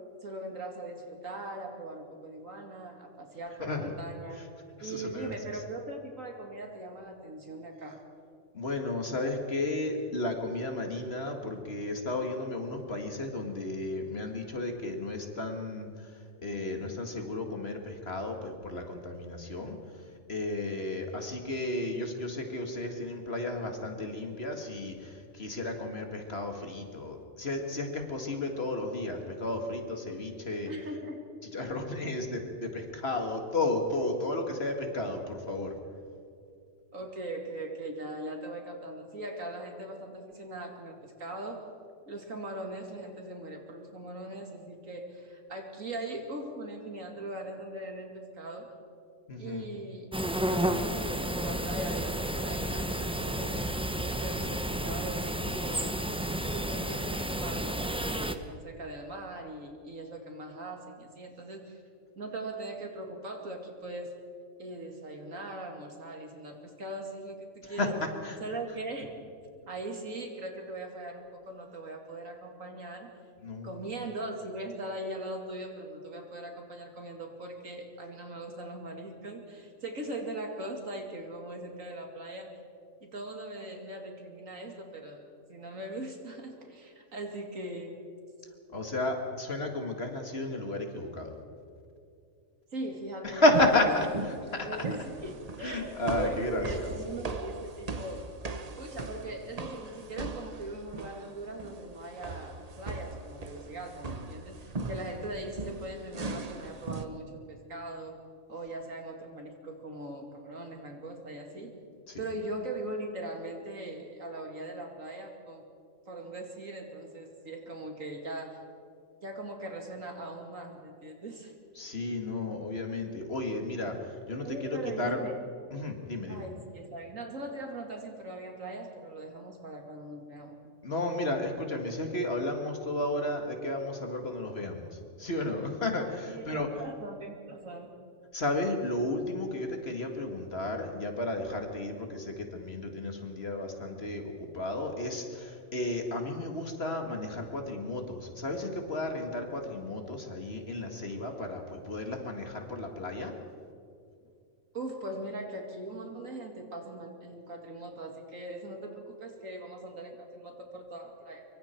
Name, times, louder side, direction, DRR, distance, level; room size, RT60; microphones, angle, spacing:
voice 1, 0.2-4.4 4.8-8.0 30.7-31.2 36.9-41.6 42.1-48.7 49.4-56.0 56.5-61.8 62.1-64.1 64.6-67.9 68.4-69.1 69.7-73.1 73.6-82.5 83.0-85.2 85.5-87.9 92.7-93.5 94.0-94.2 94.6-98.2 98.8-108.2 108.5-111.7 112.2-115.6 116.1-118.6 119.2-121.5 124.4-125.4 126.3-130.8 136.3-137.9 154.7-161.4, right 2 dB, 80° right, 3 dB, 2.8 m, -40 dB
voice 2, 3.6-3.9 4.4-4.5 4.8-5.4 8.5-16.1 16.4-19.8 20.3-30.7 31.5-35.7 49.3-49.7 67.8-67.9 68.2-68.4 73.4-73.7 88.7-91.4 93.2-94.7 95.6-96.9 112.1-112.2 121.8-125.2 125.7-126.4 130.8-136.7 138.3-153.3, left 2 dB, 50° left, 4 dB, 2.3 m, -33 dB
sound 1, 50.1-58.4, right 1 dB, 5° right, 0.6 m, -31 dB
sound 2, 93.5-107.0, right 3 dB, 30° right, 1.0 m, -39 dB
24.5 x 23.5 x 4.5 m, 2.4 s
omnidirectional pair, 1.4 m